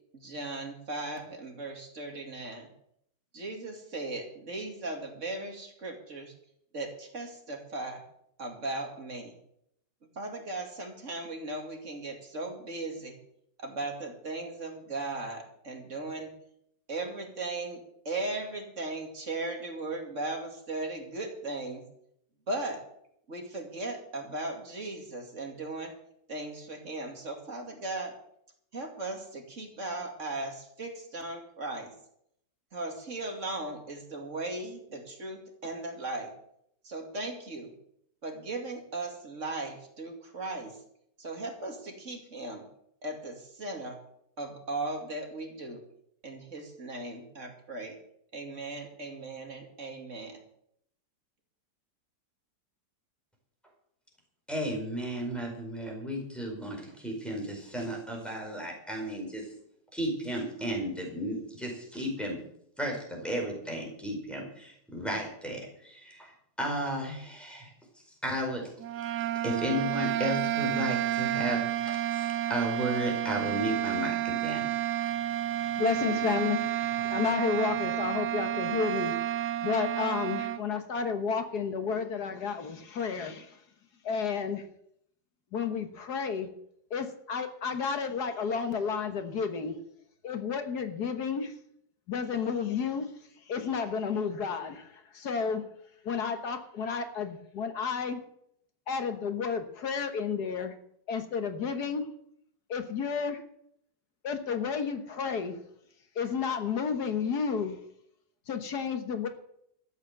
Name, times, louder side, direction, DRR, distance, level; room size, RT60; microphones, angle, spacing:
voice 1, 0.1-2.7 3.3-6.3 6.7-8.0 8.4-9.3 10.2-13.1 13.6-16.3 16.9-21.8 22.5-22.8 23.3-25.9 26.3-28.1 28.7-31.9 32.7-36.3 36.8-37.7 38.2-40.8 41.2-42.6 43.0-44.0 44.4-45.8 46.2-48.0 48.3-50.4, right 2 dB, 40° right, 2 dB, 2.7 m, -37 dB
voice 2, 54.5-59.5 59.9-62.4 62.8-67.7 68.2-68.7 69.4-74.6, equal, ahead, 0 dB, 4.8 m, -34 dB
Clarinet Bb (long), 68.8-80.6, right 13 dB, 70° right, 1.2 m, -30 dB
voice 3, 75.7-79.1 79.6-83.6 84.0-84.6 85.5-86.5 86.9-89.8 90.2-91.5 92.1-93.1 93.5-95.6 96.0-98.2 98.9-100.7 101.1-102.0 102.7-103.4 104.2-105.6 106.2-107.8 108.5-109.3, left 6 dB, 65° left, 7 dB, 1.7 m, -31 dB
13.5 x 8.2 x 7.8 m, 0.71 s
omnidirectional pair, 1.9 m